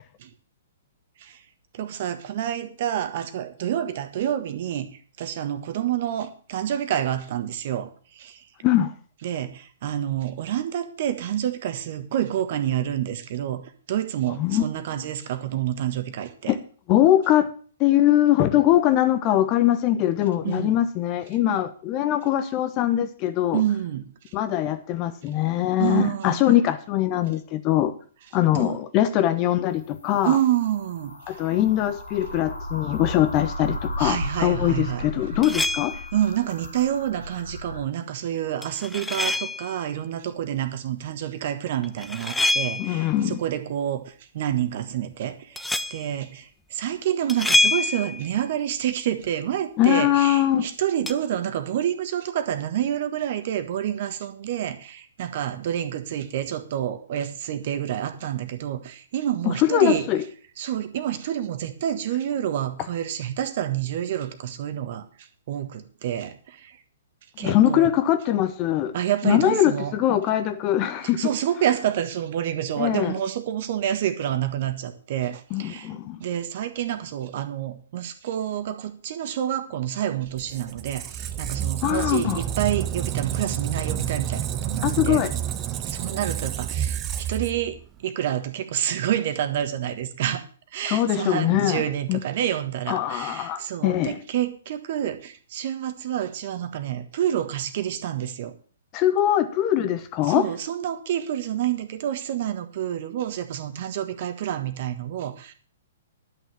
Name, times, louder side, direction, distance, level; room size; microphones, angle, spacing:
voice 1, 1.7-8.5 9.2-13.6 13.9-16.5 20.4-20.8 23.5-24.1 25.8-26.4 28.5-28.8 30.2-31.5 34.0-35.1 36.1-60.1 60.6-66.8 67.4-67.9 68.9-69.9 71.2-75.9 76.2-85.2 85.9-90.4 90.7-98.5 100.2-105.5, right 11 dB, 50° right, 1.5 m, -28 dB
voice 2, 16.9-17.5 17.8-23.6 24.3-27.9 28.3-30.4 31.3-35.9 42.8-43.4 49.8-50.6 59.4-60.2 67.4-68.9 69.2-71.2 72.8-73.1 75.5-76.2 81.8-82.4 84.8-85.3 90.9-91.8 92.1-92.2 92.9-94.2 98.9-100.4, left 12 dB, 30° left, 1.1 m, -22 dB
sound 1, 29.7-37.8, left 1 dB, 80° left, 3.1 m, -35 dB
sound 2, 35.4-36.2 38.6-39.8 41.8-43.1 45.6-46.1 47.3-48.3 51.1-51.2, left 2 dB, 5° left, 0.7 m, -25 dB
Squeak, 80.3-88.0, right 10 dB, 25° right, 0.9 m, -29 dB
11.0 x 6.6 x 7.6 m
figure-of-eight pair, 115°, 0 cm